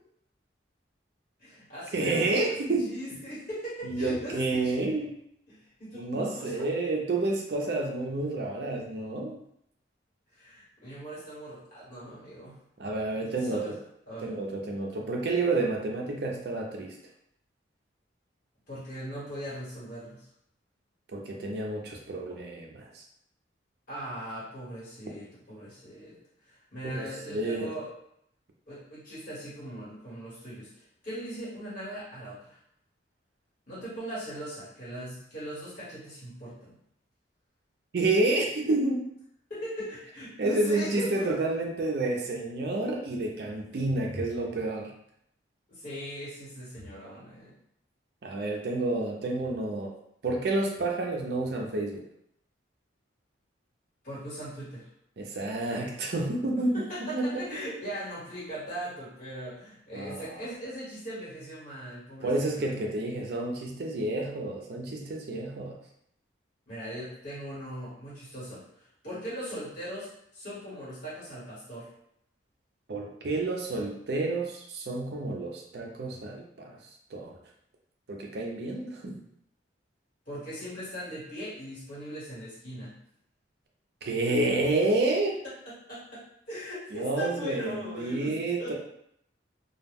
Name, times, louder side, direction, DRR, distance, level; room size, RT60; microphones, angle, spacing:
voice 1, 1.4-4.7 5.5-6.7 10.3-12.6 13.3-13.7 14.1-14.3 18.7-20.3 23.9-26.1 26.5-27.9 28.7-32.6 33.7-36.7 39.5-41.4 45.7-47.5 54.0-54.9 56.7-62.7 66.7-68.6 69.0-71.9 80.3-82.9 85.4-88.3 88.6-88.7, equal, 45° left, -8 dB, 1.3 m, -39 dB
voice 2, 1.9-2.9 3.8-5.1 5.9-9.4 12.8-13.7 14.2-16.9 21.1-23.0 26.8-27.7 37.9-39.0 40.4-44.9 48.2-49.9 50.2-52.0 55.2-56.7 57.0-57.4 59.9-60.4 62.2-65.8 72.9-76.8 77.1-77.3 78.1-79.2 84.0-85.4 86.9-88.7, right 2 dB, 55° right, 0 dB, 0.4 m, -29 dB
2.3 x 2.1 x 3.3 m, 0.73 s
head